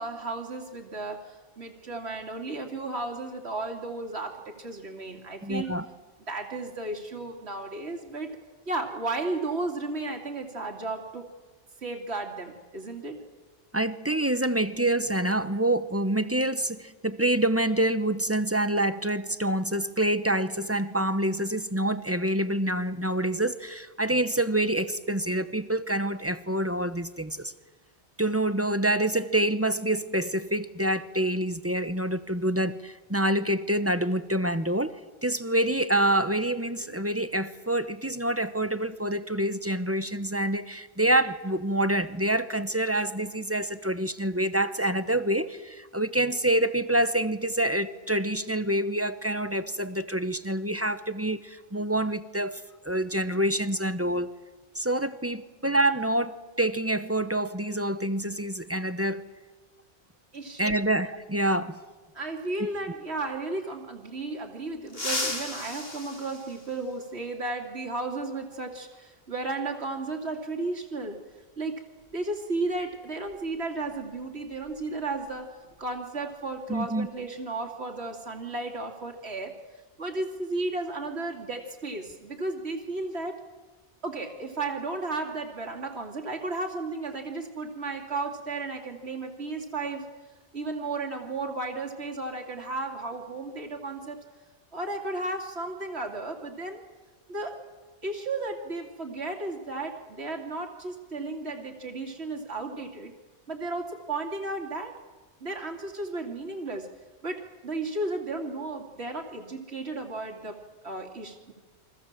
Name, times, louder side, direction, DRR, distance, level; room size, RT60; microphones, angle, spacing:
voice 1, 0.0-5.7 6.3-8.4 8.7-11.3 11.8-13.2 60.3-60.9 62.1-71.2 71.6-71.9 72.1-79.6 80.0-83.4 84.0-90.1 90.5-94.2 94.7-96.8 97.3-97.6 98.0-103.1 103.5-105.0 105.4-106.9 107.2-111.5, right 2 dB, 70° right, 2 dB, 3.0 m, -34 dB
voice 2, 5.4-5.9 13.7-27.5 28.2-54.3 54.7-59.3 60.6-61.8 76.7-77.1, right 1 dB, 15° right, 11 dB, 1.0 m, -27 dB
sound 1, 64.9-67.3 68.9-69.0 70.3-70.4 72.0-72.1 72.5-72.7 73.2-75.4 75.6-75.9 76.3-76.8, left 2 dB, 55° left, 3.1 m, -36 dB
29.5 x 24.0 x 7.5 m, 1.3 s
omnidirectional pair, 1.1 m